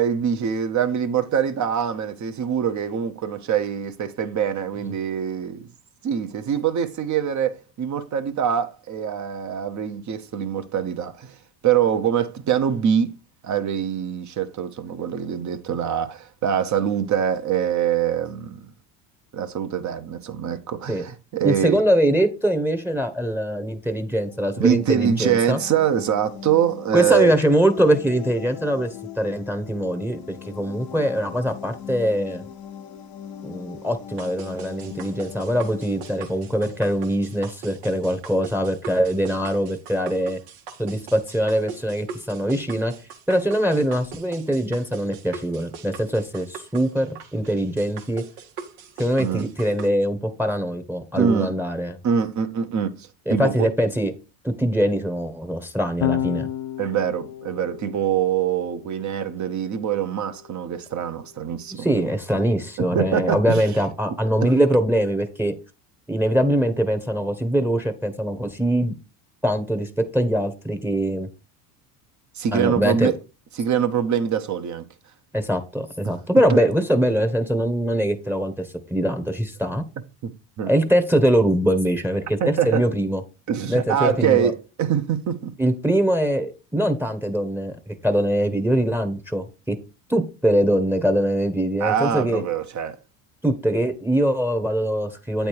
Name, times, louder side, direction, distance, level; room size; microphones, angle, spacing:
voice 1, 0.0-5.6 6.0-11.3 11.6-13.1 13.4-18.7 19.3-21.8 24.6-27.4 49.2-49.5 51.1-51.5 52.0-53.7 56.8-62.1 62.8-63.6 64.4-64.5 72.4-73.2 73.6-74.8 76.5-76.6 80.2-80.3 80.6-80.7 82.4-82.8 83.5-85.5 91.8-93.0, right 8 dB, 35° right, 0.9 m, -24 dB
voice 2, 21.4-25.6 26.9-28.9 29.2-32.4 33.4-40.4 40.8-42.9 43.3-48.2 49.0-52.0 53.3-54.1 54.4-56.5 61.7-65.5 66.1-68.9 69.4-71.3 72.5-73.1 75.3-79.8 80.7-83.2 83.7-84.5 85.6-89.8 90.1-92.4 93.4-95.5, equal, 5° right, 1.0 m, -22 dB
sound 1, 24.0-37.6, left 9 dB, 70° left, 1.0 m, -40 dB
sound 2, 34.2-49.9, right 6 dB, 80° right, 1.3 m, -41 dB
Electric guitar / Bass guitar, 56.0-62.4, left 11 dB, 40° left, 0.6 m, -33 dB
8.4 x 3.4 x 4.6 m
hypercardioid pair, 85°, 48 cm